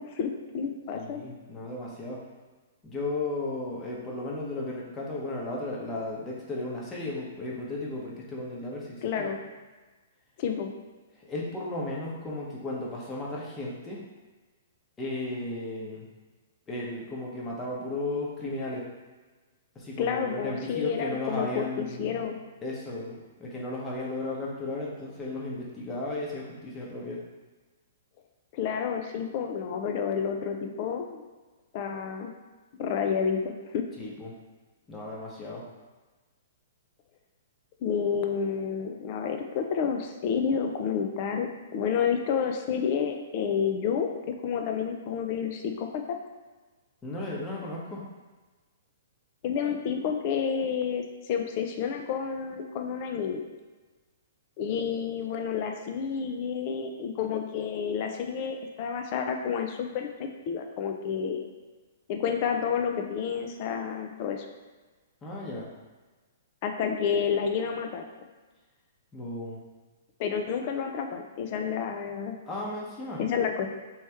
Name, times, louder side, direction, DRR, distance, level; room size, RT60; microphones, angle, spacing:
voice 1, 0.0-1.2 9.0-9.4 10.4-10.7 20.0-22.3 28.5-31.2 31.7-32.3 32.8-33.8 37.8-46.2 49.4-53.4 54.6-61.5 62.1-64.5 66.6-68.0 70.2-72.4 73.2-73.7, left 7 dB, 45° left, 4 dB, 0.5 m, -30 dB
voice 2, 0.9-2.2 2.8-9.3 11.2-14.0 15.0-16.1 16.7-18.9 19.7-22.3 22.6-27.2 34.0-34.3 34.9-35.6 47.0-48.0 65.2-65.7 69.1-69.6 72.4-73.3, left 2 dB, 20° left, -4 dB, 0.9 m, -35 dB
3.1 x 3.0 x 3.5 m, 1.3 s
hypercardioid pair, 120°, 0 cm